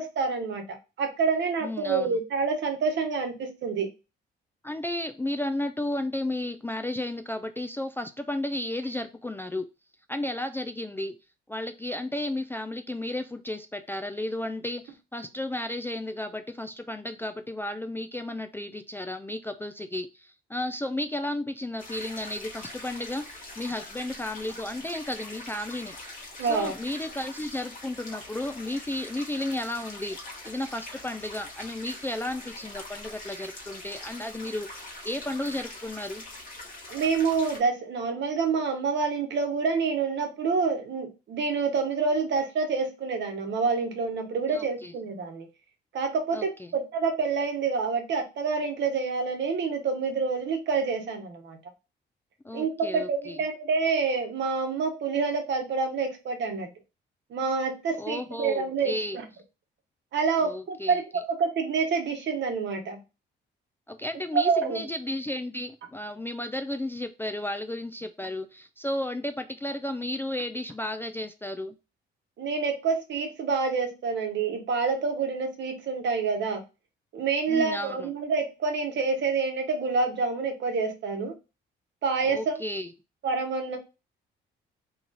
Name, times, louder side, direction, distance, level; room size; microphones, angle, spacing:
voice 1, 0.0-3.9 26.4-26.7 36.9-45.5 45.9-51.6 52.5-56.7 57.3-58.9 60.1-63.0 64.3-64.8 72.4-76.6 77.1-81.3 82.0-82.6 83.2-83.8, right 4 dB, 65° right, 1.1 m, -27 dB
voice 2, 1.6-2.1 4.6-9.7 10.1-11.2 11.5-26.0 26.4-36.2 44.5-44.9 46.3-46.7 52.4-53.4 58.0-59.2 60.4-61.0 63.9-71.7 77.5-78.1 82.2-82.9, left 1 dB, 10° left, 0.3 m, -33 dB
sound 1, 21.8-37.6, left 2 dB, 45° left, 1.3 m, -43 dB
3.0 x 2.4 x 3.9 m
cardioid pair, 90°, 20 cm